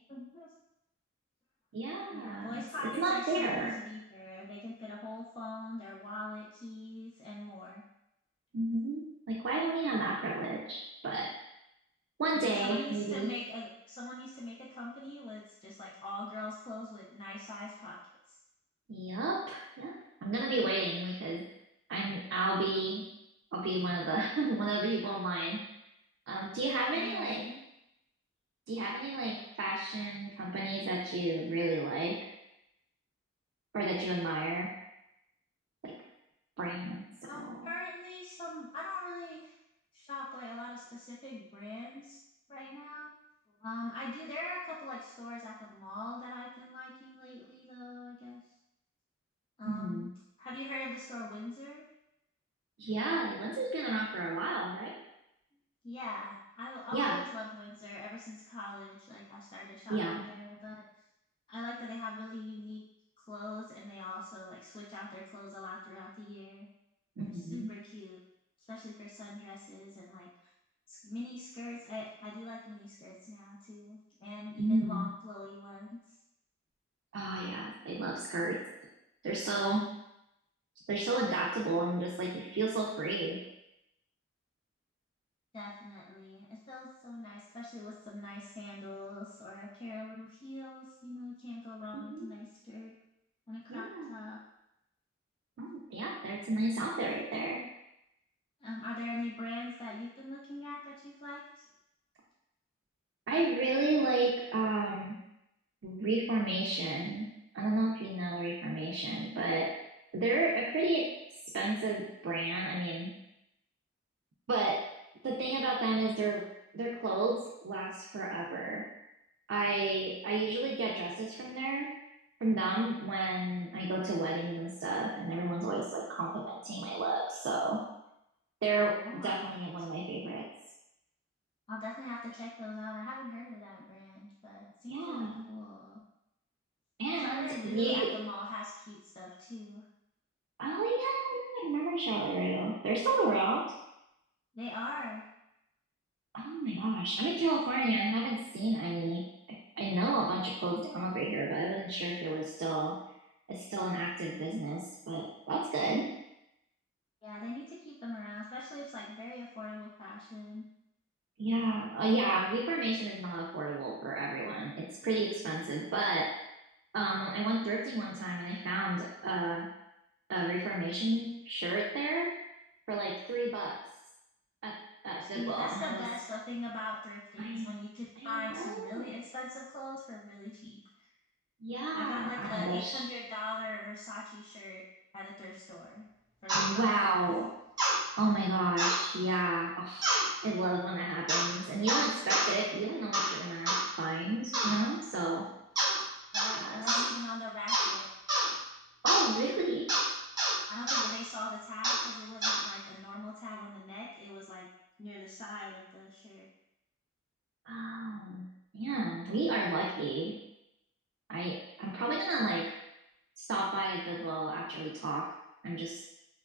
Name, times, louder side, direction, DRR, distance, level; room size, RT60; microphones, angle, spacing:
voice 1, 0.1-0.5 2.1-7.8 12.3-18.0 26.9-27.6 37.2-39.6 39.9-42.2 42.5-43.1 43.6-48.4 49.6-50.1 50.4-51.9 55.8-60.8 61.5-62.8 63.3-66.7 67.2-68.2 68.7-70.5 70.9-76.0 85.5-92.9 93.5-94.4 98.6-101.7 129.0-129.6 131.7-136.0 137.2-139.9 144.5-145.2 157.2-160.7 175.2-181.1 181.9-184.8 185.1-186.1 186.4-187.1 196.3-198.1 200.7-204.7 205.0-206.5, left 2 dB, 25° left, -5 dB, 0.3 m, -43 dB
voice 2, 1.7-2.6 3.0-3.7 8.5-11.3 12.2-13.3 18.9-20.0 20.2-21.4 21.9-23.0 23.5-25.6 26.3-27.4 28.7-32.1 33.7-34.7 35.8-35.9 36.6-37.7 49.6-50.1 52.8-55.0 56.9-57.2 59.9-60.3 67.2-67.7 74.6-75.1 77.1-78.6 79.2-79.8 80.9-83.4 91.9-92.3 93.7-94.1 95.6-97.6 103.3-105.2 105.8-107.3 107.5-109.7 110.1-111.0 111.5-113.1 114.5-114.8 115.2-116.4 116.7-117.4 117.6-118.8 119.5-121.9 122.4-127.8 128.6-128.9 129.2-130.4 134.9-135.4 137.0-138.1 140.6-143.7 146.3-149.2 149.8-152.9 153.5-156.0 161.4-166.3 166.9-169.7 170.3-172.3 172.9-173.8 174.6-174.7 175.0-176.1 177.4-177.7 178.2-179.1 181.6-183.0 186.5-187.5 188.2-190.1 190.4-195.4 196.5-196.9 199.0-199.8 207.7-208.5 208.7-210.4 211.3-212.6 213.4-215.2 215.6-216.0, right 2 dB, 85° right, -2 dB, 0.4 m, -32 dB
sound 1, 186.5-186.7 187.8-188.0 188.8-189.0 190.0-190.3 191.3-191.5 191.9-192.5 193.1-193.3 193.7-193.8 194.5-194.8 195.8-196.0 196.3-196.6 196.9-197.1 197.7-197.9 198.3-198.5 199.1-199.3 199.9-200.1 200.4-200.6 200.9-201.1 201.8-202.0 202.4-202.6, right 1 dB, 20° right, 0.6 m, -28 dB
3.0 x 2.2 x 2.3 m, 0.83 s
head